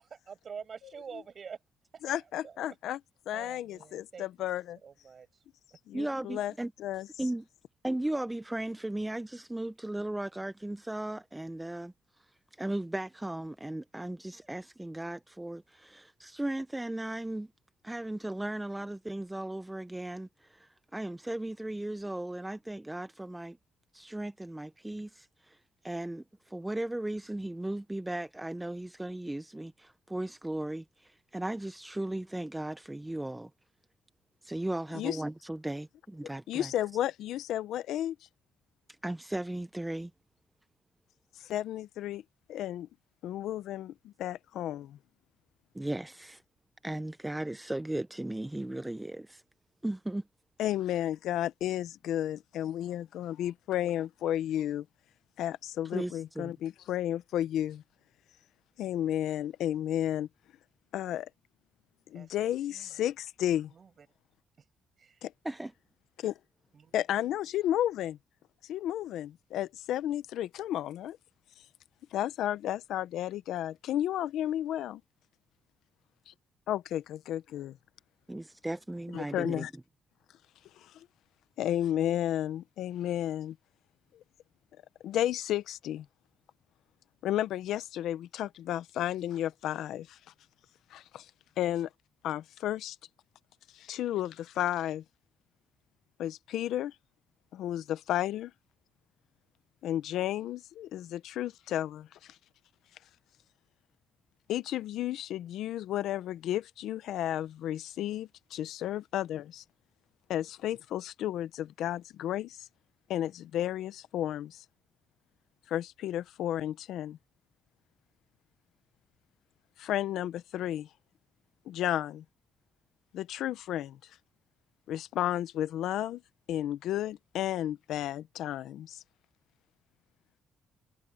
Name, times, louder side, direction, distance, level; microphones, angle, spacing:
voice 1, 0.3-1.6 1.9-2.5 3.3-4.5 4.8-5.3 62.1-63.0 63.7-64.1 65.0-65.2 66.7-67.1, right 6 dB, 45° right, 6.8 m, -47 dB
voice 2, 2.0-3.0 3.3-4.8 5.9-6.5 6.8-7.1 34.9-35.2 36.5-38.2 41.4-42.2 42.5-42.9 43.2-45.0 50.6-54.9 55.4-57.8 58.8-60.3 60.9-61.3 62.1-63.7 65.2-65.3 66.2-66.3 66.9-68.2 68.6-71.2 72.1-75.0 76.3-76.4 76.7-77.8 79.1-79.7 80.8-81.1 81.6-83.6 85.0-86.1 87.2-90.2 90.9-91.3 91.6-91.9 92.2-93.0 93.7-95.0 96.2-96.9 97.5-98.5 99.8-102.4 104.5-109.6 110.3-112.7 113.1-114.6 115.7-117.2 119.8-120.9 121.7-122.2 123.1-124.0 124.9-126.2 126.5-129.0, left 12 dB, 80° left, 0.8 m, -32 dB
voice 3, 5.9-6.7 7.2-7.4 7.8-17.5 17.8-23.6 23.9-25.6 25.8-33.5 34.4-36.7 38.9-40.1 45.7-46.4 46.8-49.4 49.8-50.2 55.9-56.5 65.4-65.7 78.3-79.7, right 1 dB, 10° right, 0.6 m, -36 dB
cardioid pair, 90°, 0 cm